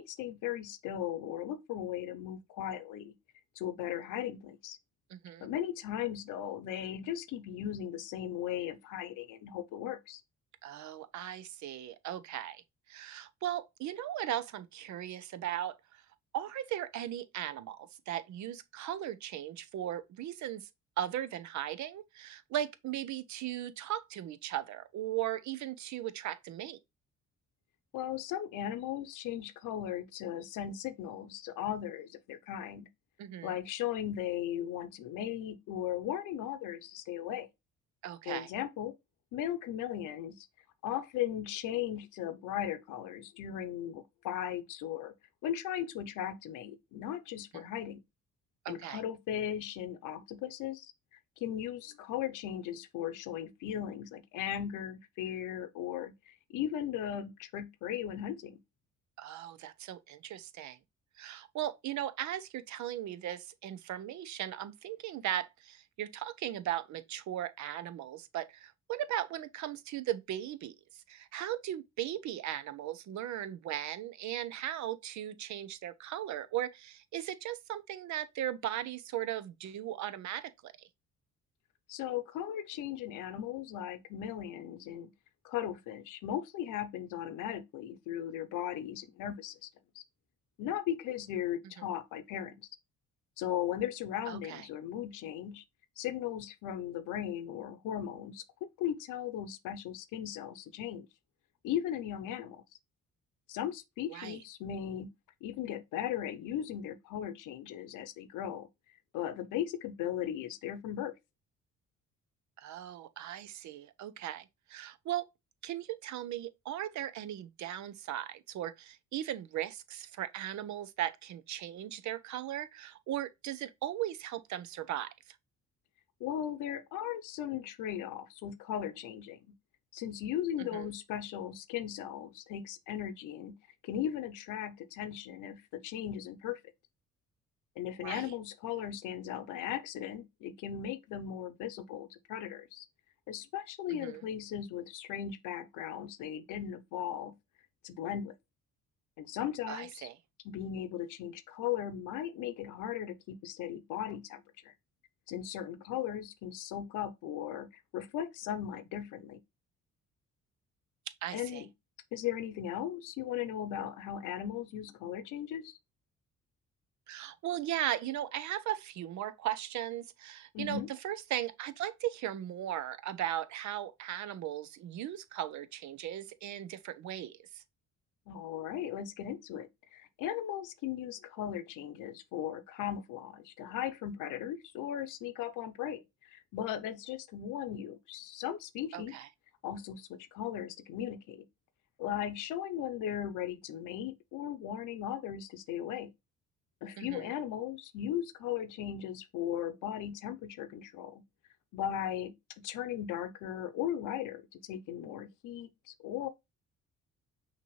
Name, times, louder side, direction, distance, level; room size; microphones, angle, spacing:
voice 1, 0.0-3.1 3.6-4.8 5.4-10.2 27.9-32.9 33.4-37.5 38.3-39.0 39.3-40.5 40.8-45.1 45.4-48.0 48.7-58.6 81.9-85.1 85.4-89.7 89.9-90.0 90.6-92.7 93.4-95.6 96.0-101.1 101.6-102.6 103.5-105.1 105.4-108.7 109.1-111.1 126.2-129.5 129.9-133.6 133.8-136.6 137.8-142.9 143.3-147.3 147.8-148.3 149.2-150.1 150.4-154.7 155.3-159.4 161.3-161.7 162.1-165.8 170.5-170.9 178.3-189.1 189.6-191.4 192.0-196.1 196.8-201.2 201.7-202.3 202.6-206.3, left 10 dB, 90° left, 0.7 m, -37 dB
voice 2, 5.1-5.5 10.6-12.6 12.9-16.0 16.3-20.7 21.0-26.8 33.2-33.6 38.0-38.5 48.6-49.0 59.2-60.8 61.2-80.7 91.8-91.9 94.3-94.7 104.1-104.4 112.6-115.3 115.6-125.1 130.7-130.9 138.0-138.3 143.9-144.2 149.7-150.1 161.1-161.6 167.1-177.6 188.9-189.3 197.0-197.3, right 12 dB, 70° right, 0.6 m, -37 dB
5.9 x 2.9 x 3.1 m
cardioid pair, 90°, 30 cm